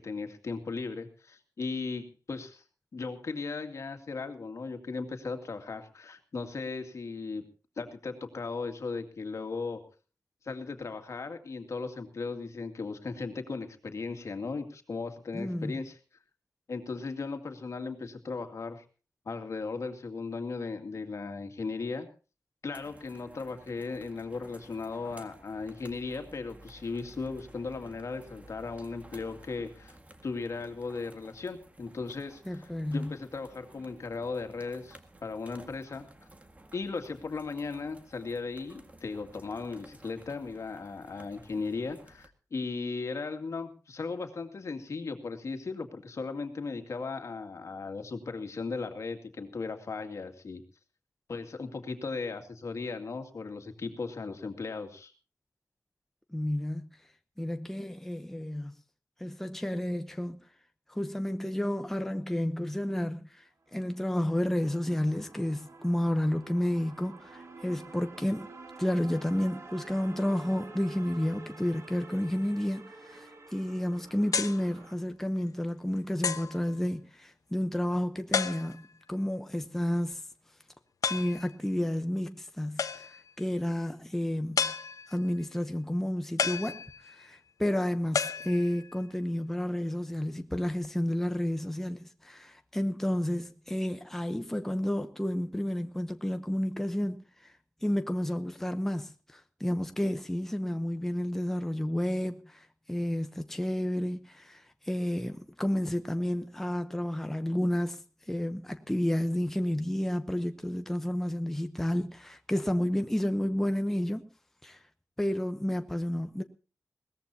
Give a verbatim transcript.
tenía ese tiempo libre y pues yo quería ya hacer algo, ¿no? Yo quería empezar a trabajar. No sé si a ti te ha tocado eso de que luego sales de trabajar y en todos los empleos dicen que buscan gente con experiencia, ¿no? Y pues cómo vas a tener Mm, experiencia. Entonces yo en lo personal empecé a trabajar alrededor del segundo año de, de la ingeniería. Claro que no trabajé en algo relacionado a, a ingeniería, pero pues sí estuve buscando la manera de saltar a un empleo que tuviera algo de relación. Entonces de yo acuerdo. empecé a trabajar como encargado de redes para una empresa y lo hacía por la mañana, salía de ahí, te digo, tomaba mi bicicleta, me iba a, a ingeniería y era una- pues algo bastante sencillo, por así decirlo, porque solamente me dedicaba a, a la supervisión de la red y que no tuviera fallas y pues un poquito de asesoría, ¿no? Sobre los equipos a los empleados. Mira, mira que eh, eh, está chévere. De hecho, justamente yo arranqué a incursionar en el trabajo de redes sociales, que es como ahora lo que me dedico, es porque, claro, yo también buscaba un trabajo de ingeniería o que tuviera que ver con ingeniería. Y digamos que mi primer acercamiento a la comunicación fue a través de, de un trabajo que tenía como estas eh, actividades mixtas, que era eh, administración como un sitio web, pero además eh, contenido para redes sociales y pues la gestión de las redes sociales. Entonces eh, ahí fue cuando tuve mi primer encuentro con la comunicación y me comenzó a gustar más. Digamos que sí, se me da muy bien el desarrollo web, eh, está chévere. Eh, comencé también a trabajar algunas eh, actividades de ingeniería, proyectos de transformación digital, que está muy bien y soy muy buena en ello, pero me apasionó.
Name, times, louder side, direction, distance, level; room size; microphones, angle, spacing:
voice 1, 0.0-2.6 2.9-7.4 7.8-9.8 10.4-16.0 16.7-18.8 19.3-22.1 22.6-30.0 30.2-36.1 36.7-50.6 51.3-55.1, left 4 dB, 60° left, 2.3 m, -37 dB
voice 2, 15.3-15.7 32.5-33.1 56.3-56.9 57.4-58.7 59.2-60.4 60.9-68.5 68.8-80.2 81.1-84.7 85.1-97.5 97.8-114.2 114.6-114.8 115.2-116.4, left 1 dB, 5° left, 0.8 m, -31 dB
sound 1, 22.7-42.3, right 1 dB, 25° right, 1.8 m, -54 dB
sound 2, 63.6-74.9, right 3 dB, 55° right, 2.5 m, -49 dB
sound 3, 74.3-74.7 75.4-75.5 76.2-76.6 78.3-79.0 81.0-81.4 82.8-83.3 84.6-85.3 86.4-87.3 88.1-89.0, left 6 dB, 75° left, 1.0 m, -32 dB
21.5 x 18.0 x 2.8 m
wide cardioid pair, 140°, 6 cm